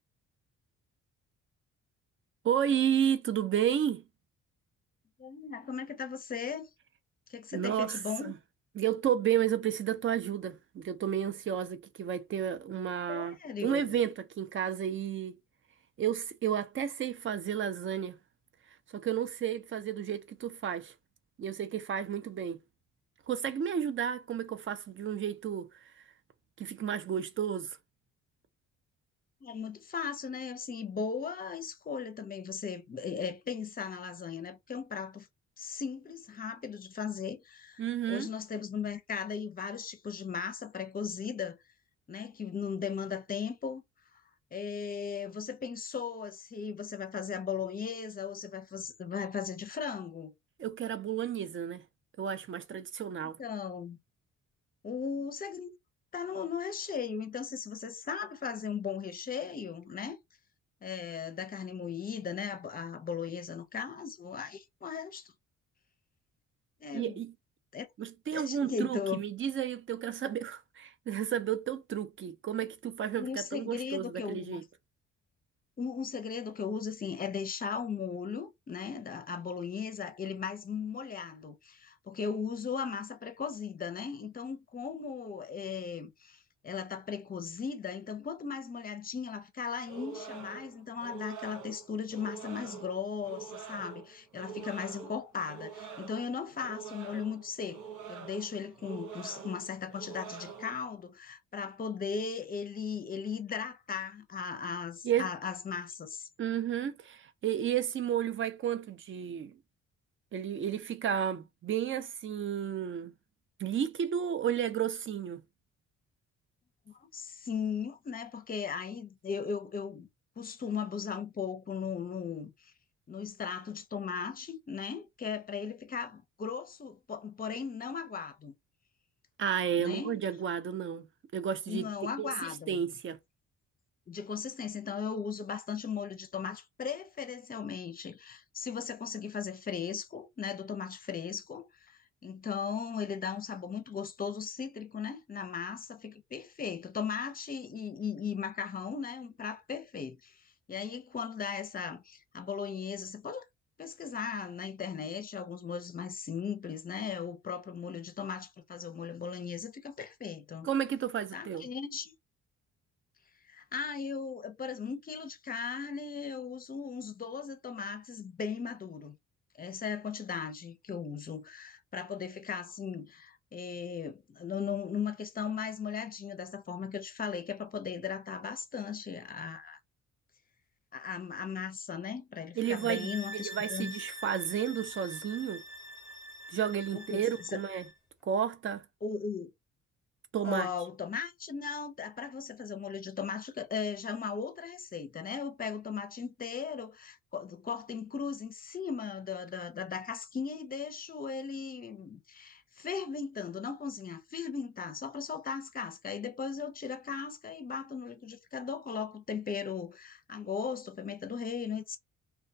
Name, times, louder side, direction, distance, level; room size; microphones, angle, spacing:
voice 1, 2.4-4.0 7.5-8.0 8.2-8.4 8.8-15.4 16.0-18.2 18.9-20.9 21.4-22.6 23.3-25.7 26.0-26.1 26.6-27.8 37.8-38.3 50.6-51.8 52.2-53.4 66.9-67.3 68.0-74.6 105.0-105.3 106.4-109.6 110.3-113.1 113.6-115.4 129.4-131.1 131.3-132.3 132.7-133.2 160.6-161.7 182.6-185.6 186.5-187.9 188.3-188.8 190.3-190.7, right 9 dB, 40° right, 0.5 m, -32 dB
voice 2, 5.2-6.7 7.3-8.3 13.1-13.9 29.4-35.3 35.6-37.8 38.1-41.6 42.1-43.8 44.5-50.3 53.4-54.0 54.8-55.7 56.1-60.2 60.8-65.3 66.8-67.1 67.7-67.9 68.3-69.2 73.2-74.6 75.8-106.3 116.9-120.1 120.4-122.7 123.1-128.5 129.8-130.2 131.7-132.8 134.1-153.4 153.8-160.7 161.3-162.1 163.5-169.2 169.6-179.8 180.9-183.9 186.9-187.6 189.0-189.5 190.4-212.0, left 6 dB, 30° left, 0.6 m, -37 dB
sound 1, 89.9-100.9, right 7 dB, 80° right, 0.7 m, -45 dB
sound 2, 182.6-188.0, equal, ahead, 0.9 m, -45 dB
2.3 x 2.2 x 2.6 m
cardioid pair, 90°, 30 cm